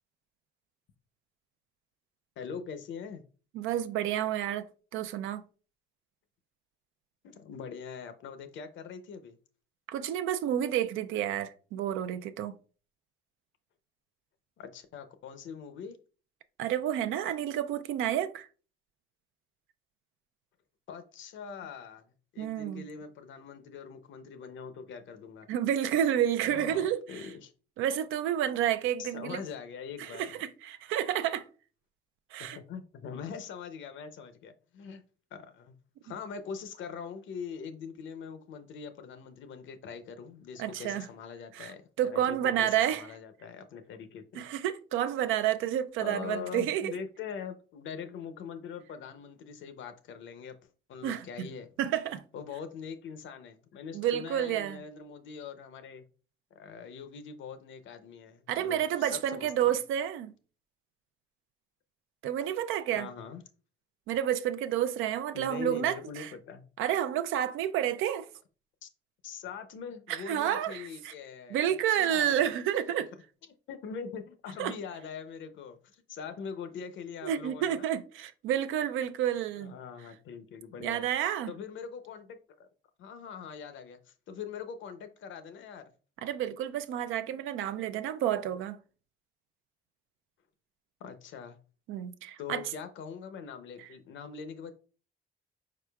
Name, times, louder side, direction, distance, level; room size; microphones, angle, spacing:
voice 1, 2.4-3.2 7.2-9.4 14.6-16.0 20.9-22.1 22.3-25.5 26.4-27.5 29.0-30.4 32.4-35.0 35.3-35.8 36.0-44.4 46.0-50.6 50.9-51.7 52.3-56.0 56.5-59.7 62.9-63.4 65.3-66.6 68.8-68.9 69.2-72.4 73.7-77.9 79.6-81.1 81.5-82.7 83.0-85.9 91.0-91.6 92.4-94.7, left 6 dB, 70° left, 0.7 m, -42 dB
voice 2, 3.5-5.4 9.9-12.6 16.6-18.5 22.4-22.9 25.5-27.3 27.8-29.4 30.0-31.5 32.3-32.6 40.6-41.1 41.5-43.0 44.3-46.9 51.0-51.5 51.8-52.2 53.9-54.8 58.5-60.3 62.2-63.1 64.1-66.3 66.8-68.3 70.1-71.1 71.5-73.1 74.6-74.7 77.2-79.8 80.8-81.5 86.2-88.8 91.9-92.6 93.8-93.9, right 10 dB, 90° right, 0.5 m, -30 dB
4.8 x 4.5 x 2.3 m
cardioid pair, 90°, 20 cm